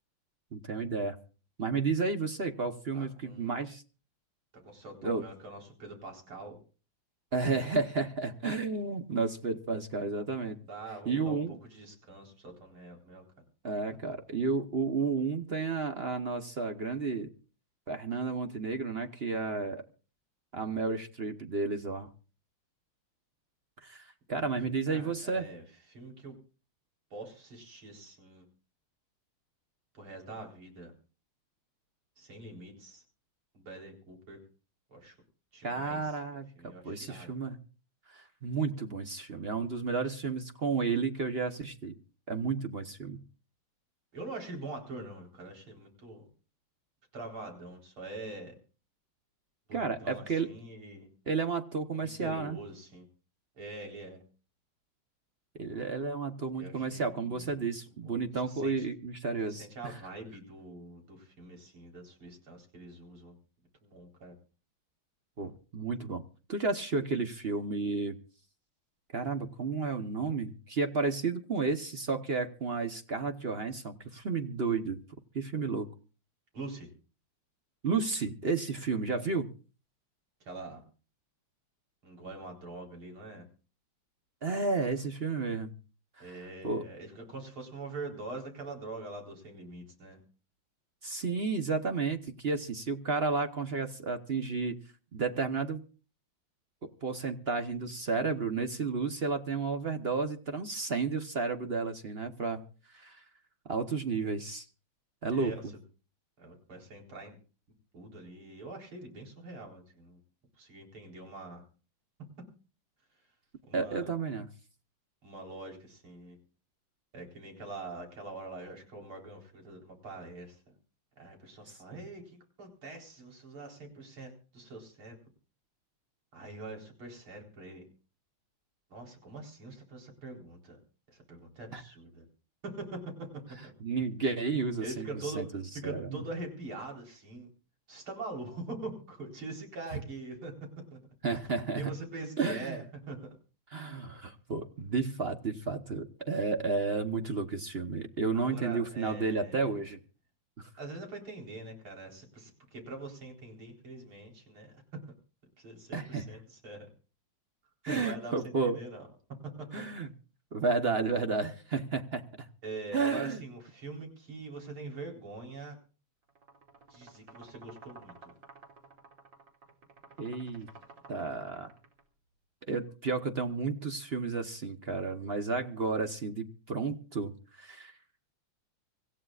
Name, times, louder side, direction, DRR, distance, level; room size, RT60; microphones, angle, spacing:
voice 1, 0.5-1.2 1.6-3.8 5.0-5.2 7.3-10.6 11.1-11.5 13.6-17.3 17.9-19.8 20.5-22.1 23.8-25.5 35.6-36.5 36.8-37.6 38.1-41.9 42.3-43.2 49.7-50.5 51.3-52.6 55.6-60.0 65.4-66.2 66.5-68.2 69.1-75.0 75.3-75.9 77.8-79.5 84.4-85.7 86.2-86.3 86.6-86.8 91.0-94.7 95.1-95.8 97.0-102.6 102.9-103.2 103.7-104.7 105.2-105.7 113.7-114.5 121.7-122.0 131.7-131.8 133.8-136.2 141.2-141.9 142.4-142.8 143.7-150.0 155.9-156.3 157.8-158.8 159.7-160.1 160.5-162.2 162.9-163.4 170.2-170.7 171.1-171.7 172.7-178.0, right 4 dB, 45° right, 7 dB, 0.8 m, -32 dB
voice 2, 2.9-3.6 4.6-6.6 10.7-13.2 24.4-25.6 25.9-26.3 27.1-28.5 29.9-30.9 32.2-33.0 33.5-34.4 34.9-35.2 35.5-37.3 44.1-46.2 47.1-48.5 49.7-51.1 52.0-53.1 53.5-54.2 56.6-57.7 58.0-58.9 59.4-63.3 63.8-64.3 76.5-76.9 80.4-80.8 82.0-83.5 86.2-90.2 105.3-105.6 106.4-107.3 107.9-110.2 110.6-111.6 113.7-114.1 115.2-116.4 117.1-120.6 121.2-125.2 126.3-127.9 128.9-130.8 131.1-132.2 132.6-133.7 134.8-135.5 135.7-137.5 137.9-140.5 140.9-141.0 141.8-143.3 148.3-149.8 150.8-154.7 155.6-156.9 157.9-159.0 159.6-159.8 162.6-165.8 166.9-168.3, right 2 dB, 80° right, 1 dB, 4.9 m, -44 dB
sound 1, 166.3-172.0, right 4 dB, 60° right, 3.1 m, -54 dB
25.5 x 15.0 x 2.4 m, 0.37 s
omnidirectional pair, 2.3 m